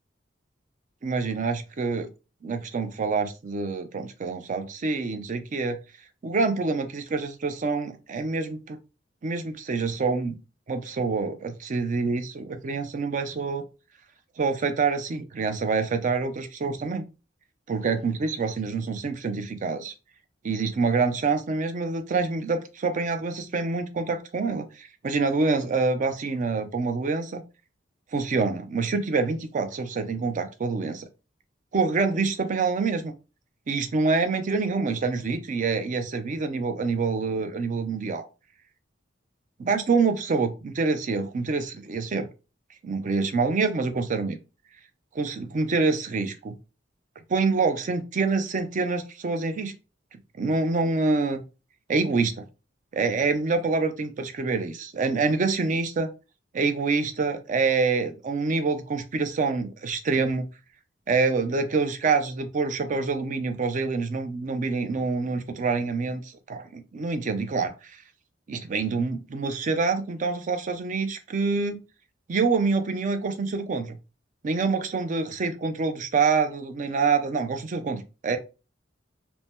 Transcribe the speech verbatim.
Imagina, acho que na questão que falaste de, pronto, cada um sabe de si e não sei o quê, o grande problema que existe com esta situação é mesmo, por- mesmo que seja só um- uma pessoa a decidir isso, a criança não vai só, só afetar a si, a criança vai afetar outras pessoas também. Porque é como te disse, as vacinas não são cem por cento eficazes. E existe uma grande chance na mesma de transmitir, da pessoa apanhar a doença se tiver muito contacto com ela. Imagina, a doença, a vacina para uma doença funciona, mas se eu tiver vinte e quatro sobre sete em contacto com a doença, corre grande risco de apanhá-la na mesma. E isto não é mentira nenhuma, isto é-nos dito e é, e é sabido a nível, a nível, eh, a nível mundial. Basta uma pessoa cometer esse erro, cometer esse, esse erro, não queria chamar um erro, mas eu considero um erro, cons- cometer esse risco, que põe logo centenas e centenas de pessoas em risco. Não, não, eh, é egoísta. É, é a melhor palavra que tenho para descrever isso. É, é negacionista, é egoísta, é a um nível de conspiração extremo. É daqueles casos de pôr os chapéus de alumínio para os aliens não, não, virem, não, não nos controlarem a mente. Pá, não entendo. E claro, isto vem de, um- de uma sociedade, como estávamos a falar dos Estados Unidos, que eu, a minha opinião, é que gostam de ser do contra. Nem é uma questão de receio de controle do Estado, nem nada. Não, gostam de ser do contra. É.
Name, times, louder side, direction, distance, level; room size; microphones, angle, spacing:
voice 1, 1.0-2.1 2.4-5.8 6.2-8.8 9.2-10.4 10.7-13.6 14.4-17.1 17.7-19.9 20.4-27.4 28.1-31.1 31.7-33.1 33.7-38.3 39.6-42.3 42.8-44.4 45.1-46.5 47.3-49.7 50.4-51.4 51.9-52.4 52.9-56.1 56.5-60.5 61.1-68.0 68.5-71.8 72.3-74.0 74.4-78.4, right 4 dB, 40° right, 0.4 m, -26 dB
2.7 x 2.0 x 3.4 m
head